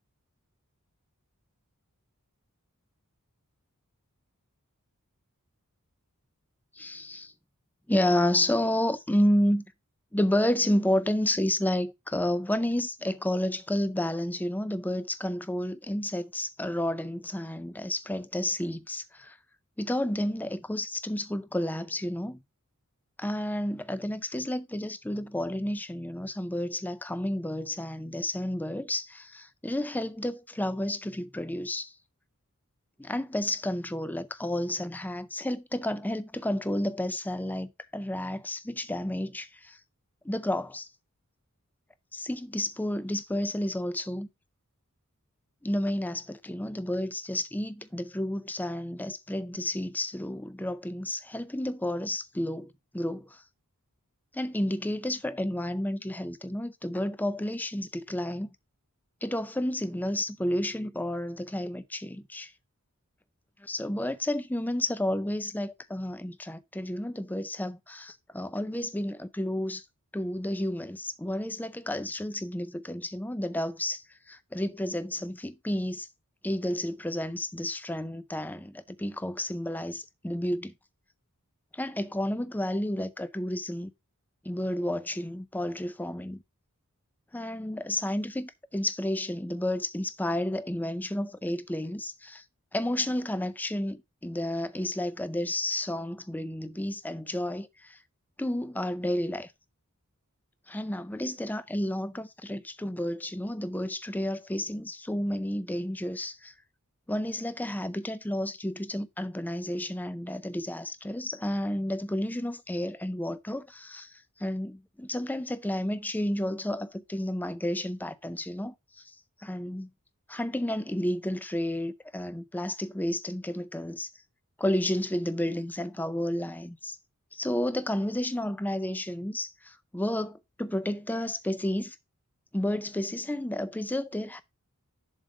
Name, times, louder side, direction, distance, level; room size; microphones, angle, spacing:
voice 1, 6.7-7.3 7.9-9.7 10.1-19.4 19.8-22.4 23.2-31.9 33.0-39.8 40.2-40.9 42.1-44.3 45.6-53.4 54.3-58.5 59.2-62.5 63.6-69.8 70.1-76.1 76.4-80.7 81.7-83.9 84.4-86.4 87.3-92.4 92.7-98.0 98.4-99.5 100.7-106.5 107.1-114.1 114.4-119.1 119.4-119.9 120.3-124.1 124.6-127.0 127.3-132.0 132.5-134.4, left 1 dB, 10° left, 0.5 m, -31 dB
7.3 x 3.4 x 6.4 m
head